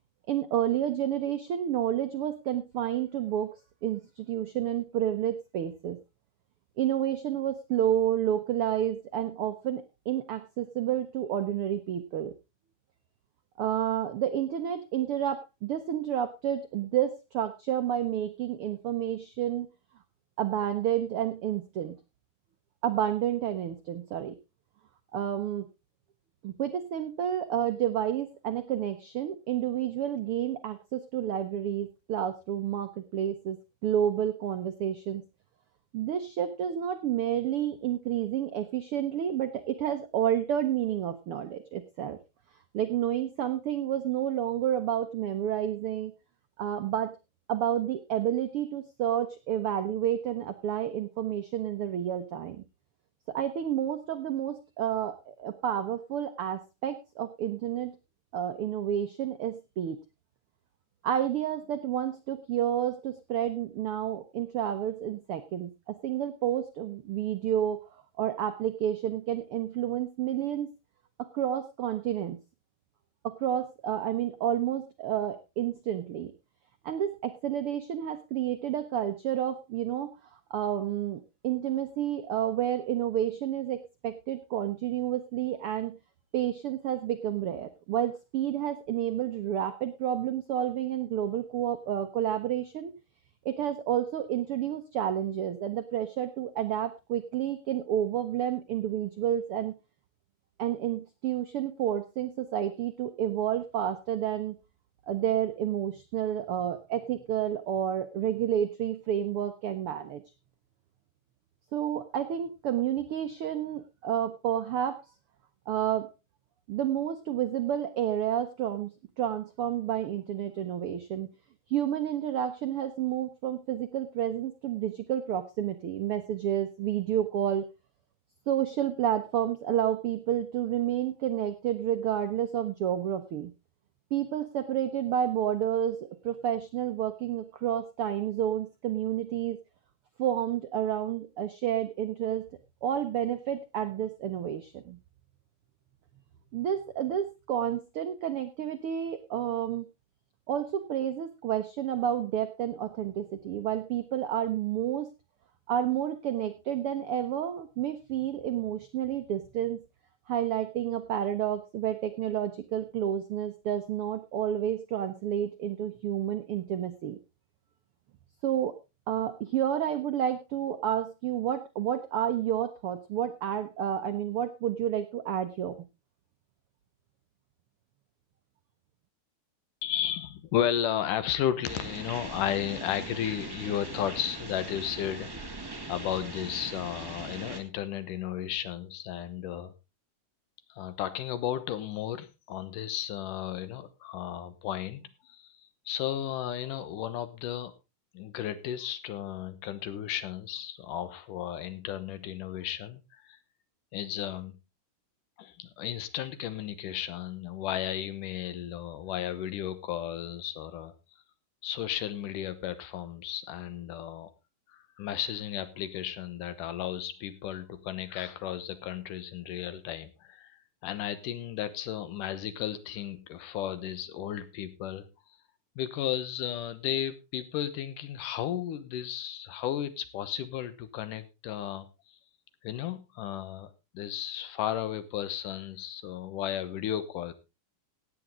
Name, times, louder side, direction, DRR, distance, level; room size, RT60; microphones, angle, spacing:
voice 1, 0.3-3.5 3.8-6.0 6.8-12.3 13.6-19.7 20.4-21.9 22.8-24.3 25.1-25.7 26.4-35.2 35.9-42.2 42.7-46.1 46.6-47.2 47.5-52.6 53.3-57.9 58.3-60.0 61.0-70.7 71.3-72.4 73.2-76.3 76.8-80.1 80.5-86.0 86.3-92.9 93.4-99.8 100.6-104.6 105.1-110.2 111.7-115.0 115.7-116.1 116.7-121.3 121.7-127.7 128.5-133.5 134.1-136.0 136.2-139.6 140.2-142.5 142.8-145.0 146.5-149.9 150.5-155.1 155.7-159.8 160.3-167.2 168.4-168.8 169.1-175.7, right 10 dB, 80° right, 10 dB, 1.2 m, -30 dB
voice 2, 179.8-189.7 190.7-195.5 195.9-197.7 198.1-203.4 203.9-204.6 205.4-210.9 211.6-214.3 214.7-220.5 220.8-225.1 225.8-231.9 232.6-237.3, left 11 dB, 80° left, 13 dB, 2.7 m, -34 dB
sound 1, 181.7-187.6, right 2 dB, 15° right, 0.9 m, -40 dB
16.0 x 9.3 x 3.7 m, 0.26 s
omnidirectional pair, 3.7 m